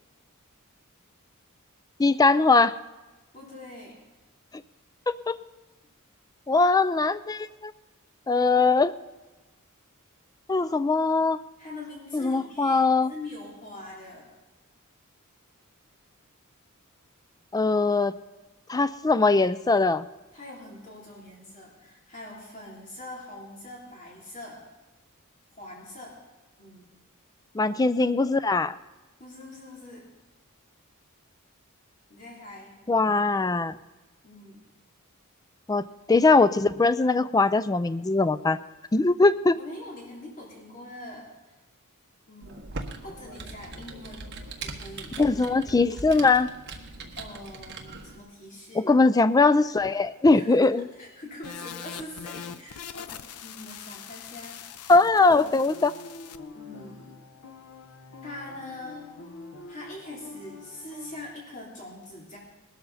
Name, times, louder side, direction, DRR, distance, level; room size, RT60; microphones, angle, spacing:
voice 1, 2.0-2.7 5.1-5.4 6.5-7.7 8.3-8.9 10.5-11.4 12.1-13.1 17.5-18.1 18.7-20.0 27.5-28.7 32.9-33.8 35.7-38.6 38.9-39.6 45.2-46.5 48.7-50.8 54.9-55.9, left 3 dB, 15° left, 14 dB, 0.4 m, -21 dB
voice 2, 3.3-4.0 11.6-14.2 20.3-24.6 25.5-26.1 26.6-26.9 29.2-30.1 32.1-32.8 34.2-34.6 39.6-41.3 42.3-42.7 43.0-45.8 47.2-48.9 50.3-54.6 56.5-57.1 58.2-59.1 59.7-62.4, left 1 dB, 35° left, -4 dB, 3.3 m, -43 dB
Computer keyboard, 42.4-48.2, right 3 dB, 50° right, 1.5 m, -40 dB
sound 1, 51.4-56.4, left 8 dB, 90° left, 0.7 m, -42 dB
sound 2, 55.7-61.3, left 3 dB, 65° left, 0.9 m, -45 dB
20.0 x 12.5 x 4.1 m, 1.1 s
head